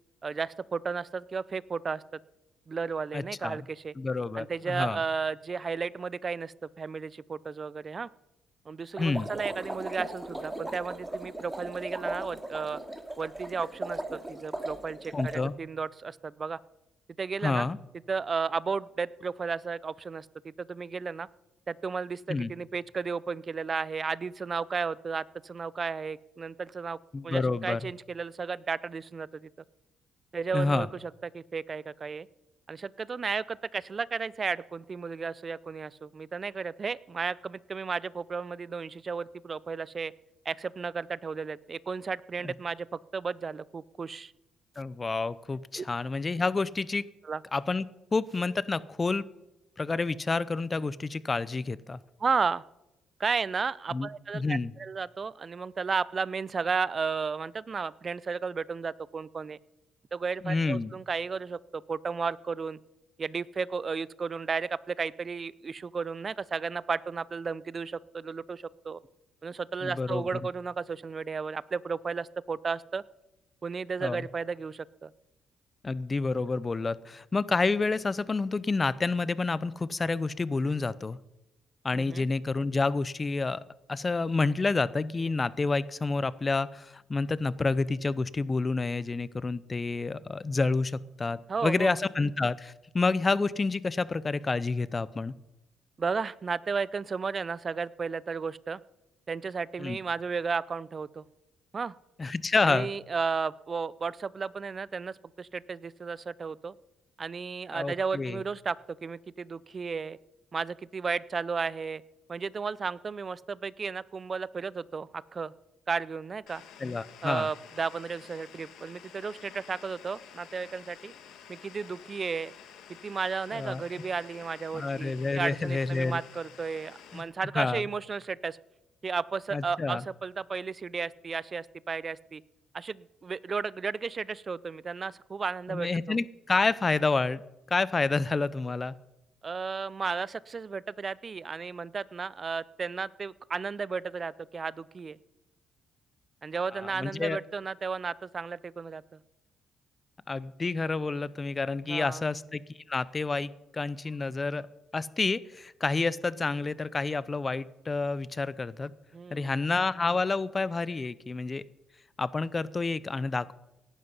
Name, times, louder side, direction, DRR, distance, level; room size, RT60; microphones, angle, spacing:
voice 1, 0.2-2.2 2.7-3.9 4.3-8.1 8.7-12.8 13.2-16.6 17.2-17.7 18.1-20.3 20.6-21.3 21.7-27.0 27.2-29.5 30.3-32.3 32.7-40.1 40.5-44.3 45.8-45.9 47.2-47.4 52.2-52.6 53.2-59.6 60.1-62.8 63.2-69.0 69.4-73.0 73.6-75.1 81.9-82.3 91.5-92.0 96.0-98.8 99.3-101.2 101.7-101.9 102.6-106.7 107.2-108.8 109.0-110.2 110.5-112.0 112.3-115.5 115.9-116.6 117.2-121.1 121.5-122.5 123.0-128.6 129.0-132.4 132.7-136.2 139.4-145.2 146.4-149.2 151.9-152.2 159.1-159.5, right 5 dB, 35° right, 21 dB, 0.5 m, -33 dB
voice 2, 3.1-3.6 4.0-5.0 9.0-9.3 15.1-15.5 17.4-17.8 22.3-22.5 27.1-27.8 30.5-30.9 42.4-42.5 44.8-47.0 47.5-47.8 48.1-49.2 49.8-52.0 53.9-54.1 54.3-54.7 60.4-60.9 69.8-70.3 74.0-74.3 75.8-81.2 81.8-83.6 83.9-95.3 99.8-100.0 102.2-102.9 107.7-108.4 116.8-117.5 123.5-123.8 124.7-126.2 127.1-127.2 127.5-127.8 129.5-130.0 135.7-137.4 137.7-138.9 146.7-147.4 150.3-152.6 152.9-154.7 154.9-158.9 159.3-161.6 162.2-163.5, left 3 dB, 30° left, 18 dB, 0.6 m, -29 dB
sound 1, 9.0-15.4, right 1 dB, 15° right, 2.4 m, -37 dB
sound 2, 116.5-127.2, left 8 dB, 85° left, 2.0 m, -51 dB
17.5 x 11.0 x 5.4 m, 0.96 s
cardioid pair, 90°, 0 cm